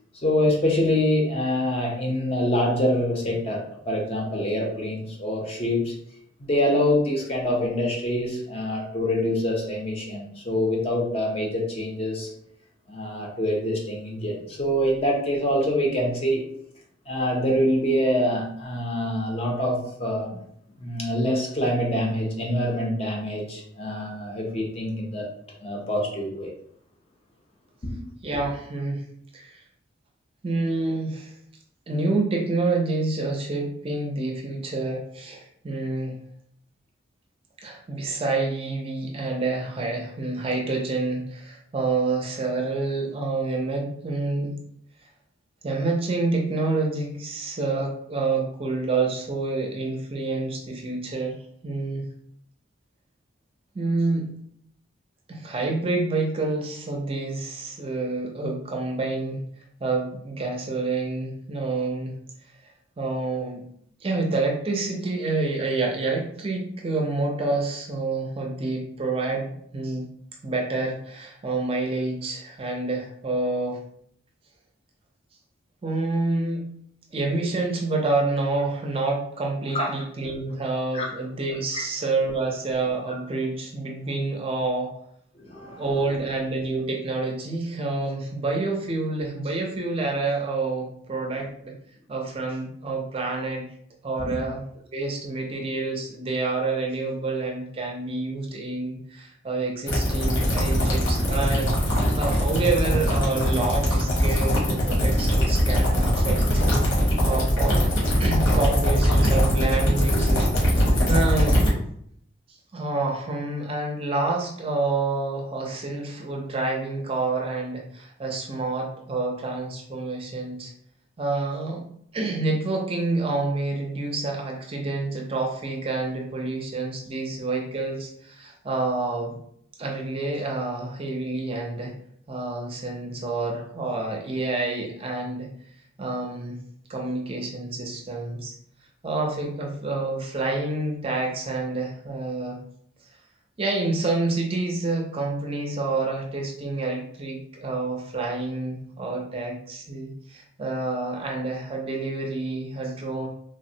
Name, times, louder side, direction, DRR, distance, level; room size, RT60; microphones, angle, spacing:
voice 1, 0.2-5.9 6.4-12.3 12.9-16.4 17.1-20.4 20.8-25.3 25.6-26.5 79.7-79.9 80.9-81.1 85.4-85.8 94.3-94.4, left 1 dB, 30° left, -1 dB, 0.5 m, -25 dB
voice 2, 28.2-29.0 29.3-29.6 30.4-31.3 31.9-36.2 37.6-44.5 45.6-51.4 51.6-52.0 53.7-54.3 55.3-59.4 59.8-62.1 63.0-63.6 64.0-70.0 70.4-73.8 75.8-76.7 77.1-84.9 85.8-91.7 92.1-93.6 94.0-94.6 94.9-107.0 107.2-107.8 108.2-111.6 112.7-120.7 121.2-121.8 122.1-129.4 129.8-131.9 132.3-135.5 136.0-136.6 136.9-138.5 139.0-142.6 143.6-153.3, right 3 dB, 30° right, 1 dB, 0.4 m, -28 dB
sound 1, 99.9-111.7, equal, 80° left, 1.0 m, -22 dB
3.2 x 2.0 x 2.7 m, 0.68 s
head